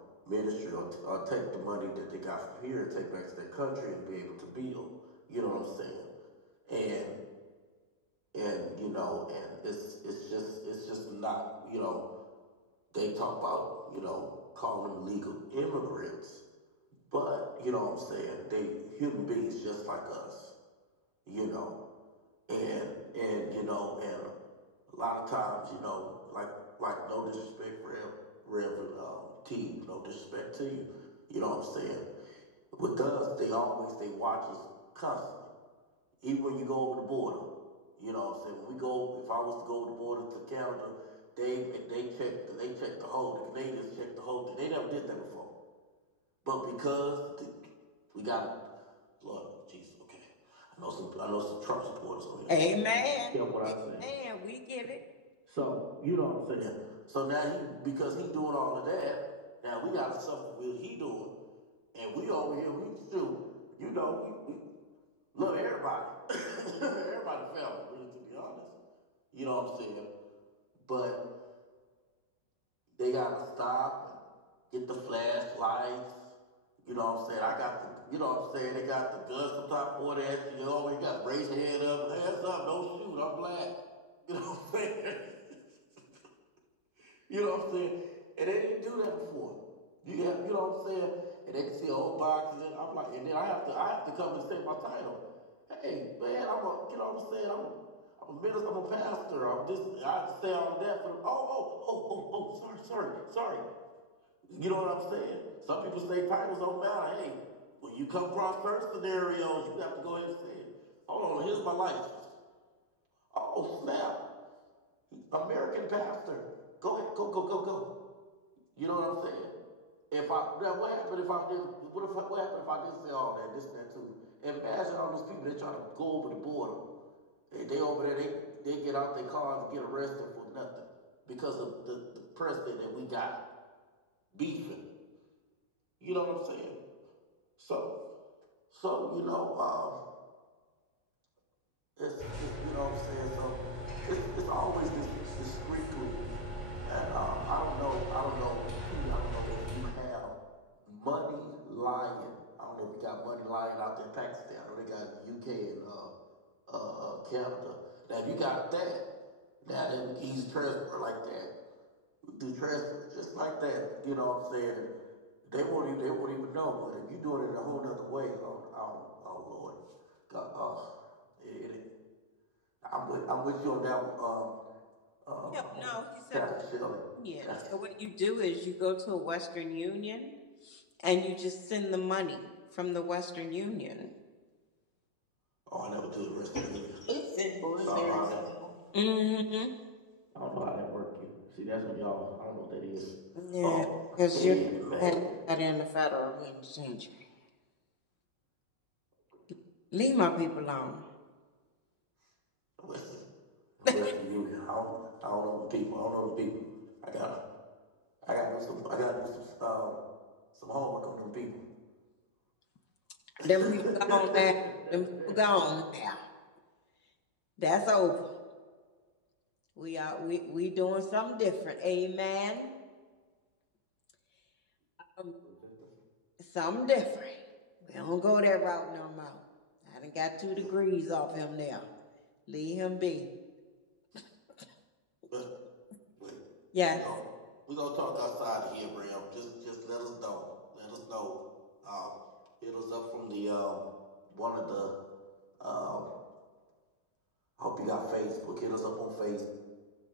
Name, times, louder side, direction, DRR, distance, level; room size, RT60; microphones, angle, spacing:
voice 1, 0.3-4.9 5.3-6.1 6.7-7.1 8.3-12.0 12.9-16.4 17.1-20.5 21.3-21.7 22.5-24.3 24.9-26.5 26.8-28.1 28.5-32.4 32.8-34.6 35.0-35.2 36.2-37.4 38.0-40.9 41.4-45.5 46.5-47.5 48.1-48.5 49.2-52.7 53.3-54.0 55.5-59.2 59.6-61.3 61.9-63.4 63.8-64.6 65.3-68.7 69.3-70.1 70.9-71.2 73.0-74.2 74.7-76.0 76.9-83.7 84.3-85.2 87.0-88.1 88.4-89.5 90.0-91.1 91.5-95.2 95.7-97.7 98.2-103.6 104.5-107.4 107.8-110.7 111.1-112.0 113.3-114.2 115.1-116.4 116.8-117.8 118.8-119.5 120.1-124.1 124.4-126.8 127.5-130.8 131.3-133.4 134.3-134.8 136.0-136.7 137.6-137.9 138.7-140.0 142.0-143.5 144.1-146.2 146.9-150.3 150.9-152.3 152.6-156.1 156.7-157.8 158.1-159.0 159.6-161.5 162.3-164.9 165.4-169.7 170.3-171.0 171.4-171.8 172.9-174.5 175.3-175.9 176.3-177.0 177.4-177.7 185.7-186.8 187.9-188.4 190.3-193.1 193.6-193.9 194.3-195.3 202.8-203.2 203.8-206.6 207.1-207.4 208.2-210.0 210.6-211.6 213.4-215.8 230.5-230.7 235.3-235.5 236.2-236.4 236.9-237.2 237.7-241.4 241.8-242.2 242.6-243.8 244.3-244.9 245.6-246.1 247.6-249.4, right 1 dB, 70° right, -2 dB, 5.8 m, -35 dB
voice 2, 52.5-53.4 54.0-55.0 175.5-176.4 177.2-177.5 177.8-180.3 180.6-182.4 182.8-184.1 188.9-189.7 193.4-193.8 194.2-194.6 195.0-195.2 195.5-197.1 199.9-201.0 203.8-204.1 213.4-213.8 214.1-214.5 214.9-216.3 217.6-218.3 219.8-222.7 226.5-227.4 227.8-229.4 229.9-231.9 232.5-233.3 236.7-237.0, left 4 dB, 90° left, 5 dB, 2.5 m, -31 dB
sound 1, 142.2-149.9, equal, 20° right, 7.3 m, -38 dB
voice 3, 186.1-188.8, left 1 dB, 45° left, -2 dB, 4.3 m, -36 dB
27.5 x 26.0 x 4.1 m, 1.4 s
omnidirectional pair, 2.0 m